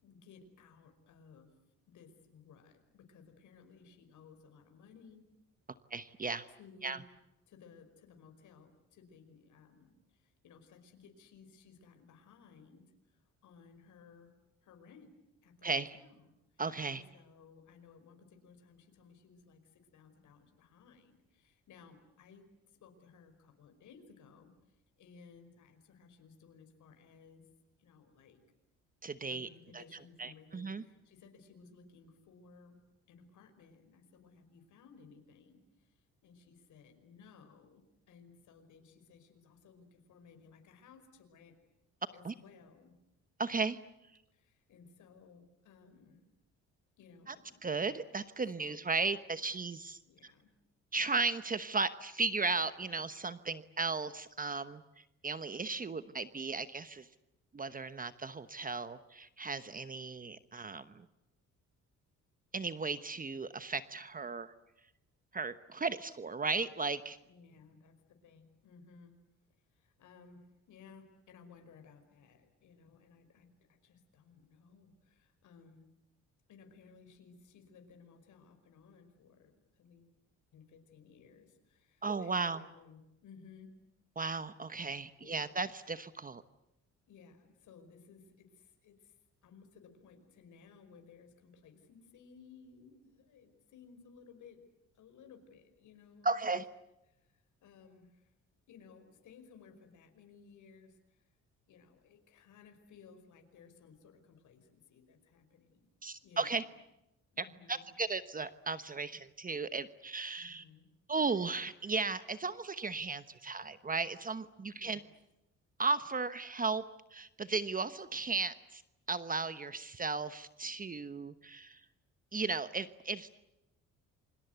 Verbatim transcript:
get out of this rut because apparently she owes a lot of money Okay, yeah, yeah. to to the to the motel to the um you know it's like she gets she's she's gotten behind on her her rent at the Okay, motel. And okay. so I know at one particular time she told me she was like six thousand dollars behind. Now I spoke to her a couple of days ago and I asked her how she was doing as far as you know like To her date, living that kind of conditions and thing. everything. Mhm. She said that she was looking for an apartment. And I said, well, have you found anything? And she said, no. And so then she said she was also looking for maybe like a house to rent as Okay, well. okay. And so, um, you know, That's good. That's good news, so right? That she's yeah, trying to fi figure out, you know, something else. Um, the only issue it might be, I guess, is whether or not the hotel has any, um, any way to affect her her credit score, right? Like, yeah, that's the thing. Hmm. Um, yeah, and I wonder about that, you know, and I, I, I just don't know. Um, and apparently she's she's lived in a motel off and on for at least fifteen years. oh, And wow. um, hmm Wow, okay. Yeah, yeah, that's difficult. yeah. So this is it's it's almost to the point to now where there's complacency. It seems a little bit, a little bit, you know, Okay. like um, you know, staying somewhere for that many years, you know, it kind of feels like there's some sort of complacency that's happening, you Okay. know. Yeah, that's a good obser observation too. It Hmm. ooh, yeah, it's almost like your hands are tied, right? It's um you can Yes. offer help, but then you also can't allow yourself to, you know, if if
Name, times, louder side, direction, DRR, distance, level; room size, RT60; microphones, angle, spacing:
voice 1, 0.0-1.5 1.9-5.3 6.5-7.0 7.5-14.3 14.6-15.2 15.4-27.4 27.8-28.4 29.2-32.8 33.1-41.6 42.1-42.9 44.3-46.2 47.0-47.6 48.6-48.8 50.0-50.5 67.2-69.1 69.7-75.8 76.5-80.2 80.5-83.7 85.2-85.6 87.1-89.2 89.4-94.6 94.9-96.5 97.1-98.3 98.7-101.3 101.7-105.9 106.2-106.8 107.3-107.9 110.4-110.9 114.7-115.0, left 5 dB, 75° left, 6 dB, 5.3 m, -59 dB
voice 2, 5.9-6.5 6.8-7.0 15.6-16.0 16.6-17.0 29.0-29.8 30.2-30.8 42.2-42.3 43.4-43.8 47.3-47.4 47.6-50.0 50.9-57.1 57.5-61.1 62.5-64.5 65.3-67.2 82.0-82.6 84.2-86.4 96.2-96.6 106.0-106.6 107.4-110.6 111.1-115.0 115.8-116.8 117.1-118.8 119.1-121.8 122.3-123.4, right 4 dB, 30° right, 12 dB, 1.1 m, -35 dB
29.0 x 25.0 x 8.1 m, 0.91 s
cardioid pair, 90°, 30 cm